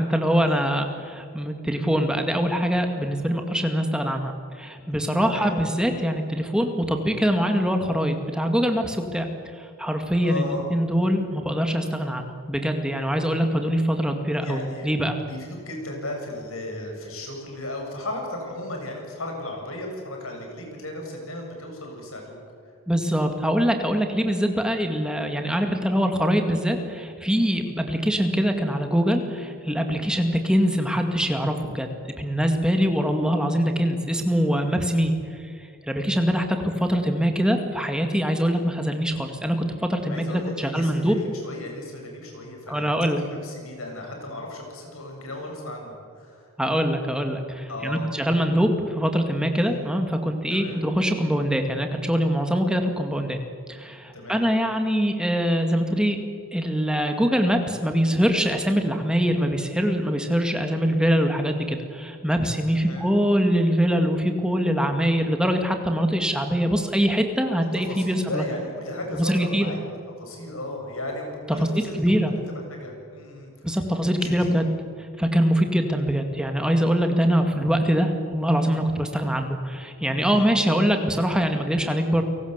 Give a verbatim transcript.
حتى اللي هو أنا م التليفون بقى ده أول حاجة بالنسبة لي ما أقدرش إن أنا أستغنى عنها، بصراحة بالذات يعني التليفون وتطبيق كده معيّن اللي هو الخرايط بتاع Google Maps وبتاع، حرفيًا الاتنين دول ما باقدرش أستغنى عنهم بجد يعني، وعايز أقول لك فادوني في فترة كبيرة أوي، آه، ليه بقى؟ بيفيدوك جدًا بقى في ال في الشغل أو في حركتك عمومًا يعني بتتحرك بالعربية، بتتحرك على رجليك، بتلاقي نفسك دايمًا بتوصل وبيساعدوك. بالضبط، هاقول لك هاقول لك ليه بالذات بقى ال يعني عارف أنت اللي هو الخرايط بالذات، في application كده كان على جوجل، الapplication ده كنز ما حدش يعرفه بجد، بالنسبة لي ورا الله العظيم ده كنز، اسمه Maps me الapplication ده أنا احتاجته في فترةٍ ما كده في حياتي، عايز أقول لك ما خذلنيش خالص، أنا كنت في فترةٍ ما عايز كده أقول لك كنت هو شغال اسم مندوب غريب شوية، الاسم غريب شوية ما أنا فعلًا، هاقول لك. اسم Maps me ده أنا حتى ما أعرفش قصته أو يمكن أول مرة أسمع عنه. هاقول لك، هاقول لك، يعني أنا كنت آه، شغال مندوب في فترةٍ ما كده تمام، فكنت إيه، كنت تمام، باخش كومباوندات، يعني أنا كان شغلي معظمه كده في الكومباوندات. تمام، فأنا يعني آآ زي ما تقول إيه، الجوجل مابس ما بيظهرش أسامي العماير، ما بيظهر ما بيظهرش أسامي الفِلَل والحاجات دي كده، مابس me فيه إمم، كل الفِلَل وفيه كل العماير، لدرجة حتى المناطق الشعبية، بُص أي حتة هتلاقي فيه تفاصيل بيظهر بقى لك يعني كل حاجة تفاصيل ظاهرة كتيرة، معاك، تفاصيل آه، يعني وبتدّيك تفاصيل تفاصيل الخدمة كبيرة، اللي أنت محتاجها. إمم، إمم، بالضبط، تفاصيل كبيرة بجد، فكان مفيد جدًا بجد، يعني عايز أقول لك ده أنا في الوقت ده والله العظيم أنا كنت باستغنى عنه، يعني آه ماشي هاقول لك بصراحة يعني ما اكدبش عليك برضه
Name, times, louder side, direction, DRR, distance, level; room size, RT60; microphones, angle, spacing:
voice 1, 0.0-9.3 9.5-15.2 22.9-31.9 32.2-35.1 35.9-41.2 42.7-43.2 46.6-53.4 53.7-56.2 56.5-68.4 69.1-69.7 71.5-71.6 72.0-72.3 73.6-74.7 75.2-82.2, equal, 5° right, 5 dB, 2.2 m, -23 dB
voice 2, 5.2-5.6 10.2-10.6 14.4-14.9 15.3-22.4 30.3-30.5 40.1-46.5 47.7-48.4 49.5-49.8 50.5-50.8 54.1-54.4 62.7-63.1 67.7-69.8 70.2-72.0 72.3-73.7 74.2-74.7 80.3-80.5, left 1 dB, 70° left, 1 dB, 7.5 m, -35 dB
30.0 x 18.0 x 8.2 m, 2.4 s
head